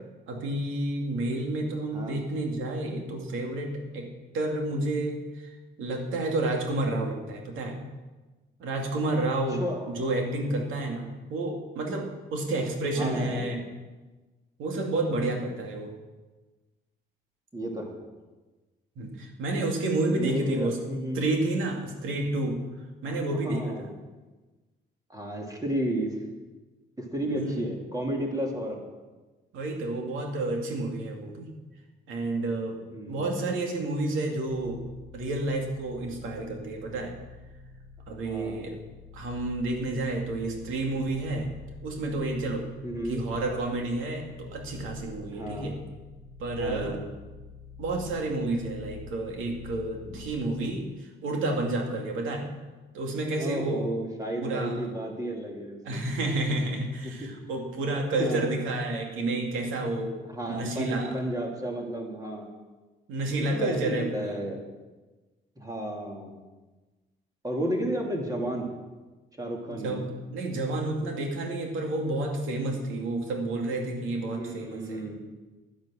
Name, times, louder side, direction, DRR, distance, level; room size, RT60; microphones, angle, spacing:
voice 1, 0.3-4.1 4.3-5.5 5.8-7.8 8.6-13.6 14.6-15.9 19.0-20.8 21.1-22.6 23.0-23.8 27.3-27.6 29.5-31.5 32.1-32.8 33.1-34.8 35.1-37.1 38.1-38.7 39.1-41.5 41.8-42.6 43.0-45.8 46.4-47.0 47.8-52.5 52.9-53.9 54.4-54.8 55.8-60.2 60.5-61.1 63.1-64.4 69.7-70.0 70.3-75.1, right 2 dB, 85° right, 2 dB, 2.5 m, -30 dB
voice 2, 9.5-9.9 12.9-13.5 17.5-18.0 20.1-21.3 23.1-24.0 25.1-26.2 27.0-28.8 32.9-33.6 38.2-38.7 42.8-43.2 45.3-45.7 46.5-47.0 50.1-50.2 53.4-56.0 57.2-57.3 58.2-58.5 60.3-62.5 63.4-64.6 65.6-66.4 67.4-68.7 69.4-70.0 74.4-75.2, right 1 dB, 20° right, 0 dB, 3.1 m, -32 dB
sound 1, 34.5-50.6, left 4 dB, 70° right, 2.6 m, -46 dB
11.5 x 10.5 x 6.4 m, 1.2 s
cardioid pair, 90°, 20 cm